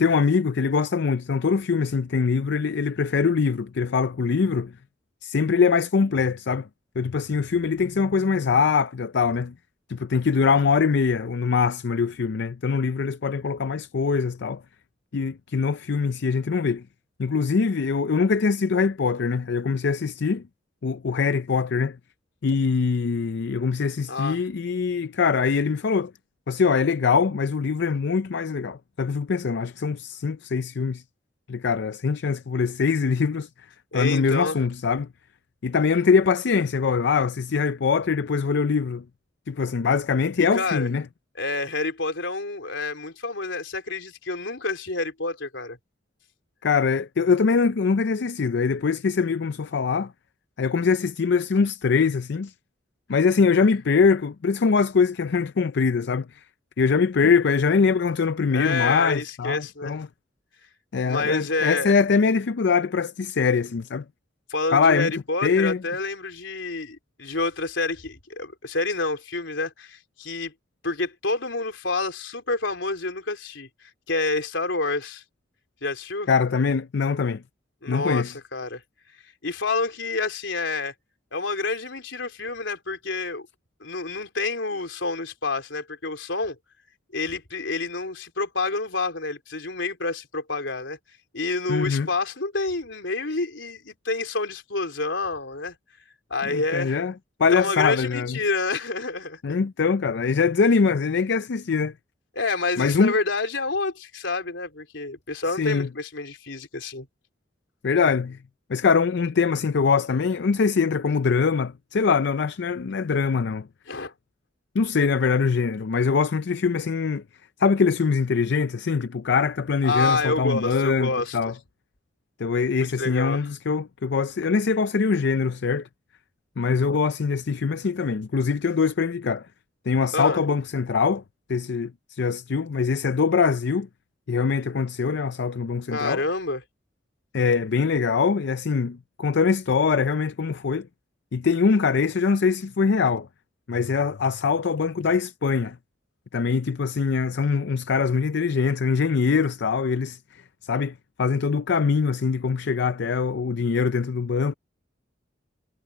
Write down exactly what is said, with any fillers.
tem um amigo que ele gosta muito, então todo filme assim que tem livro, ele, ele prefere o livro, porque ele fala que o livro sempre ele é mais completo, sabe? Então, tipo assim, o filme ele tem que ser uma coisa mais rápida, tal, né? Tipo, tem que durar uma hora e meia, ou no máximo ali o filme, né? Então no livro eles podem colocar mais coisas, tal, que, que no filme em si a gente não vê. Inclusive, eu, eu nunca tinha assistido Harry Potter, né? Aí eu comecei a assistir o, o Harry Potter, né? E eu comecei a assistir Ah, e, cara, aí ele me falou, assim, ó, é legal, mas o livro é muito mais legal. Só que eu fico pensando, acho que são cinco, seis filmes. Falei, cara, sem chance que eu vou ler seis livros falando do mesmo então, assunto, sabe? E também eu não teria paciência, igual, ah, eu assisti Harry Potter e depois vou ler o livro. Tipo assim, basicamente e é o filme, cara, né? é, Harry Potter é um é muito famoso, né? Você acredita que eu nunca assisti Harry Potter, cara? Cara, eu, eu também nu- nunca tinha assistido. Aí depois que esse amigo começou a falar, aí eu comecei a assistir, mas eu assisti uns três, assim. Mas assim, eu já me perco. Por isso que eu não gosto de coisas que é muito comprida, sabe? Porque eu já me perco, aí eu já nem lembro o que aconteceu no primeiro É, aí mais, tal. esquece, né? Então, é, Mas é- essa é, é até minha dificuldade pra assistir série, assim, sabe? falando de Falar, é Harry muito Potter, eu tempo. até lembro de, de outra série que, que- série não, filmes, né? Que porque todo mundo fala, super famoso e eu nunca assisti, que é Star Wars. Já assistiu? Cara, também, não, também. Não Nossa, conheço. cara. E falam que, assim, é, é uma grande mentira o filme, né? Porque não, não tem o som no espaço, né? Porque o som, ele, pre- ele não se propaga no vácuo, né? Ele precisa de um meio para se propagar, né? E no Uhum. espaço não tem um meio e, e- e tem som de explosão, né? Aí Então é, já é é uma palhaçada grande já, né? mentira, né? Então, cara, aí já desanima, você nem quer assistir, né? É, mas Mas isso na um, verdade é outros que sabe, né? Porque o pessoal não tem muito sim. conhecimento de física, assim. Verdade. Mas, cara, um, um tema assim que eu gosto também, eu não sei se entra como drama, sei lá, não, acho que não é, não é drama, não. Não sei, na verdade, o gênero, mas eu gosto muito de filme assim, sabe aqueles filmes inteligentes, assim, tipo o cara que tá planejando Ah, eu assaltar um gosto, eu banco e gosto. tal. Então, e- esse, Muito assim, é legal. um dos que eu, que eu gosto. Eu nem sei qual seria o gênero certo, mas eu gosto, assim, de assistir filme assim também. Inclusive, tenho dois para indicar. Tem o Assalto Ah, ao Banco Central, não sei se você já assistiu, mas esse é do Brasil, e realmente aconteceu, né, o assalto no Banco Central. caramba. É bem legal, e assim, contando a história, realmente como foi. E tem um, cara, esse eu já não sei se foi real, mas é assalto ao Banco da Espanha. E também, tipo assim, é- são uns caras muito inteligentes, são engenheiros tal, e eles, sabe, fazem todo o caminho, assim, de como chegar até o, o dinheiro dentro do banco.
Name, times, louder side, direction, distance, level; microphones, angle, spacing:
voice 1, 0.0-4.7 5.2-6.7 7.0-9.5 9.9-14.6 15.1-16.8 17.2-20.4 20.8-22.0 22.4-26.1 26.5-31.0 31.5-33.5 33.9-35.1 35.6-39.0 39.5-41.0 46.6-50.1 50.6-52.5 53.1-56.4 56.8-60.1 60.9-64.0 64.7-65.8 76.3-77.4 77.9-78.3 91.7-92.1 96.4-97.1 97.4-98.4 99.4-101.9 102.8-103.1 105.6-105.9 107.8-108.4 108.7-113.7 114.7-117.2 117.6-121.5 122.4-125.9 126.6-129.5 129.9-131.2 131.5-133.9 134.3-136.2 137.3-140.9 141.3-143.3 143.7-145.8 146.3-154.5, left 5 dB, 65° left, 0.5 m, -23 dB
voice 2, 24.1-24.4 33.9-34.6 40.4-40.9 41.4-45.8 58.5-60.0 61.0-61.9 64.5-70.5 70.8-73.7 74.1-75.2 75.8-76.3 77.8-78.8 79.4-80.9 81.3-83.5 83.8-86.6 87.1-91.0 91.3-95.8 96.3-97.0 97.5-99.4 102.4-107.1 113.9-114.1 119.8-121.4 122.8-123.5 130.1-130.4 135.9-136.6, left 3 dB, 80° left, 4.0 m, -28 dB
head